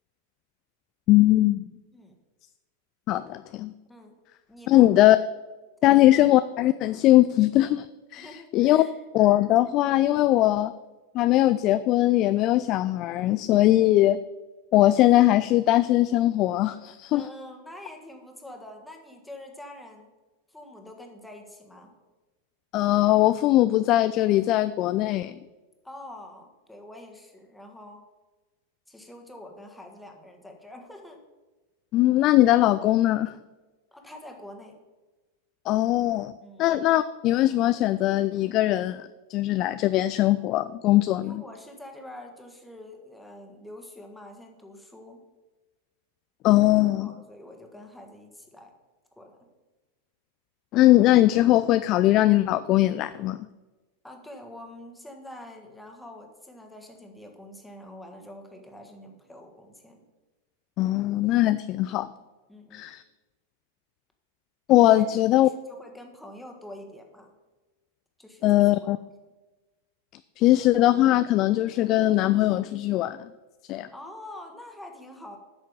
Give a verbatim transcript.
嗯，嗯好的，挺好。嗯，你呢？那你的家庭生活还是很幸福的。因为我的话，因为我还没有结婚，也没有小孩儿，所以我现在还是单身生活。嗯，那也挺不错的。那你就是家人、父母都跟你在一起吗？呃，我父母不在这里，在国内。哦，对，我也是。然后，其实就我跟孩子两个人在这儿。嗯，那你的老公呢？哦，他在国内。哦，那嗯，那你为什么选择一个人就是来这边生活工作呢？因为我是在这边儿就是呃留学嘛，现在读书，然哦，后所以我就跟孩子一起来过来。那你那你之后会考虑让你老公也来吗？啊，对，我们现在，然后我现在在申请毕业工签，然后完了之后可以给他申请配偶工签。哦，那还挺好。嗯嗯，我那你觉得我平时就会跟朋友多一点嘛，就是出去玩。呃，平时的话可能就是跟男朋友出去玩这样。哦，那还挺好。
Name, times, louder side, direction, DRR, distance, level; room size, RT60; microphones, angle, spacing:
voice 1, 1.1-1.7 3.1-3.7 4.7-5.2 5.8-7.9 8.1-8.8 9.1-10.7 11.1-14.2 14.7-17.2 22.7-25.3 31.9-33.3 35.7-36.3 36.6-41.4 46.4-47.1 50.7-53.4 60.8-62.1 62.7-63.0 64.7-65.5 68.4-69.0 70.4-73.3 73.7-73.9, left 15 dB, 40° left, 13 dB, 0.3 m, -20 dB
voice 2, 4.5-4.9 5.8-5.9 8.2-9.0 17.1-20.1 20.5-21.9 25.8-28.0 28.9-31.2 33.9-34.8 36.4-36.6 41.2-45.2 47.0-48.7 49.2-49.5 54.0-60.1 62.5-62.9 64.9-65.1 65.4-67.3 68.2-68.9 73.9-75.4, left 1 dB, 5° left, 3 dB, 1.7 m, -45 dB
9.0 x 6.4 x 7.1 m, 1.2 s
figure-of-eight pair, 90°, 0 cm